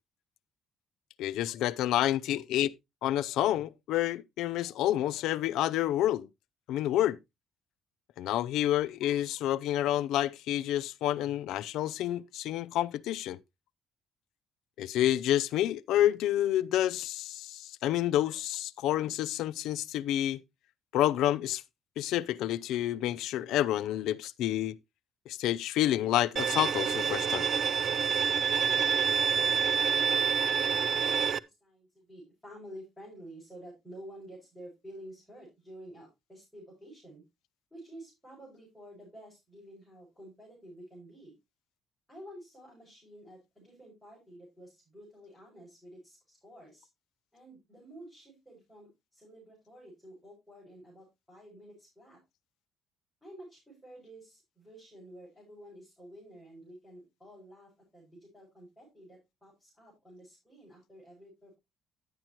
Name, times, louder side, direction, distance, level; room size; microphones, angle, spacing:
voice 1, 1.2-2.7 3.0-6.3 6.7-7.2 8.2-13.4 14.8-20.4 20.9-21.6 22.0-24.7 25.3-27.5, left 13 dB, 85° left, 0.5 m, -29 dB
Bowed string instrument, 26.4-31.4, right 7 dB, 45° right, 0.5 m, -27 dB
voice 2, 30.3-37.2 37.7-41.4 42.1-46.9 47.3-52.2 53.2-61.6, right 1 dB, ahead, 7.1 m, -51 dB
11.0 x 9.0 x 3.0 m
cardioid pair, 145°, 0 cm